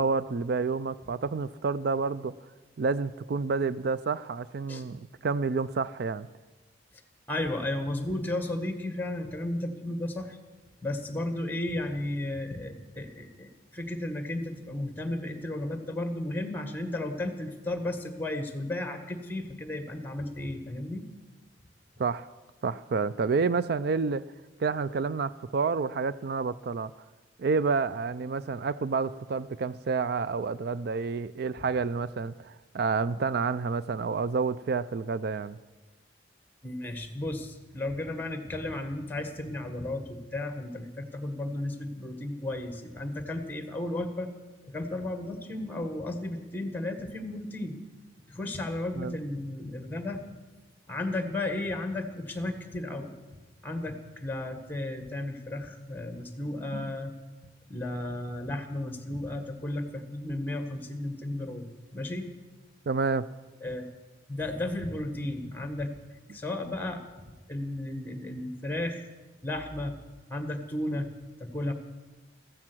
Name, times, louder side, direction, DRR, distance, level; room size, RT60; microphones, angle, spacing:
voice 1, 0.0-2.3 2.8-6.3 22.0-22.3 22.6-24.3 24.6-26.9 27.4-35.6 49.0-49.1 56.7-56.9 62.9-63.3 66.3-66.4, right 4 dB, 60° right, 16 dB, 0.4 m, -29 dB
voice 2, 7.3-10.4 10.8-21.1 36.6-44.3 44.7-47.8 48.3-50.2 50.9-53.1 53.6-57.1 57.7-62.3 63.6-63.8 64.3-65.9 66.3-67.0 67.5-69.1 69.4-70.0 70.3-71.1 71.4-71.7, left 1 dB, 10° left, 7 dB, 1.6 m, -34 dB
15.0 x 15.0 x 6.2 m, 1.2 s
head